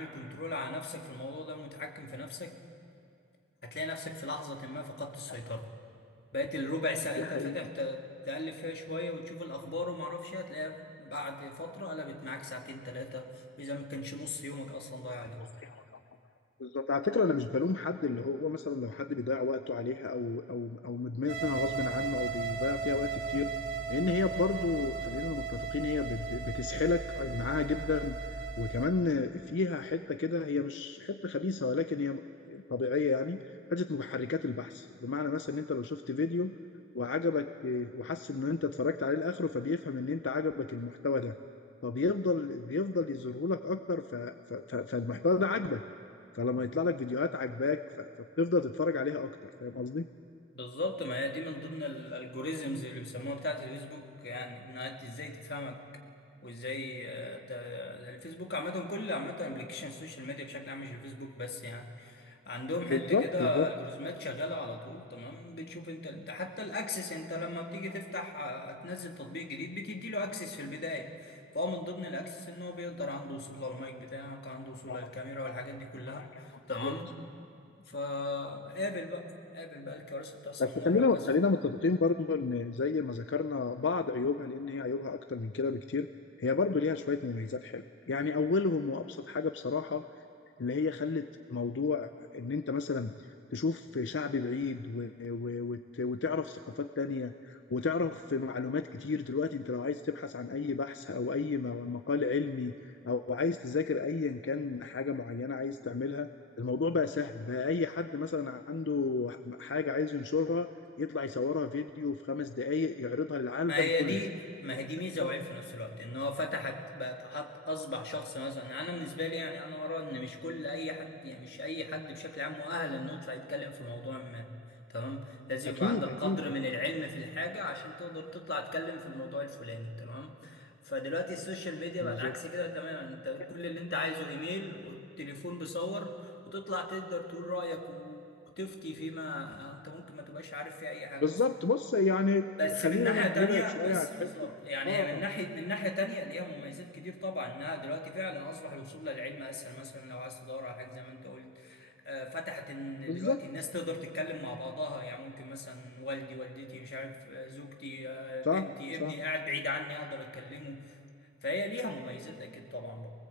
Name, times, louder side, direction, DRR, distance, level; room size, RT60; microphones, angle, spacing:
voice 1, 0.0-2.6 3.6-5.7 6.3-13.3 13.6-15.4 50.5-55.8 56.4-77.1 77.9-79.3 79.5-81.2 113.6-114.3 114.6-124.5 124.9-138.2 138.6-141.3 142.6-161.0 161.4-163.1, left 2 dB, 60° left, 3 dB, 1.9 m, -37 dB
voice 2, 7.2-7.6 15.4-15.8 16.6-23.5 23.9-28.2 28.6-36.5 36.9-41.3 41.8-45.8 46.3-48.1 48.4-50.1 62.9-63.7 74.9-75.0 76.1-76.4 76.8-76.9 80.6-86.1 86.4-90.0 90.6-93.1 93.5-106.3 106.6-110.7 111.0-114.1 125.8-126.5 132.0-132.3 141.2-142.4 142.8-144.3 144.8-145.2 153.0-153.4 158.4-158.7 159.0-159.1, left 4 dB, 85° left, 8 dB, 0.6 m, -31 dB
sound 1, 21.3-28.9, right 5 dB, 85° right, 2.4 m, -36 dB
23.5 x 19.5 x 8.0 m, 2.4 s
head